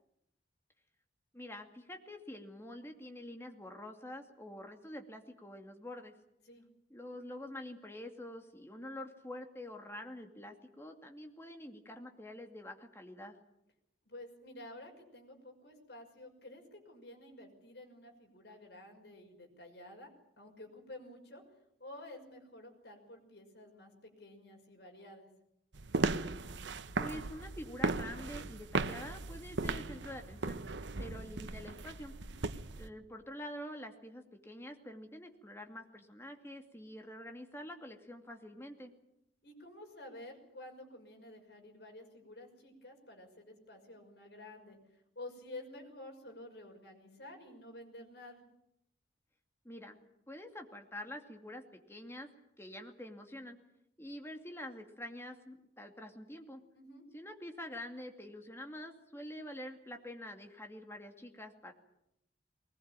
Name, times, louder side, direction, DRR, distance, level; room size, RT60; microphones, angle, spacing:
voice 1, 1.3-6.1 6.9-13.4 27.0-30.6 31.0-32.1 32.8-38.9 49.6-50.0 50.3-51.6 51.9-52.3 52.6-53.6 54.0-56.6 57.1-61.7, left 1 dB, 15° left, 4 dB, 2.5 m, -46 dB
voice 2, 14.1-21.4 21.8-25.3 32.2-32.4 39.4-48.4 56.7-57.1, left 1 dB, 65° left, 2 dB, 5.9 m, -51 dB
sound 1, 25.7-32.9, right 3 dB, 90° right, 1.0 m, -37 dB
21.5 x 20.0 x 9.0 m, 0.80 s
head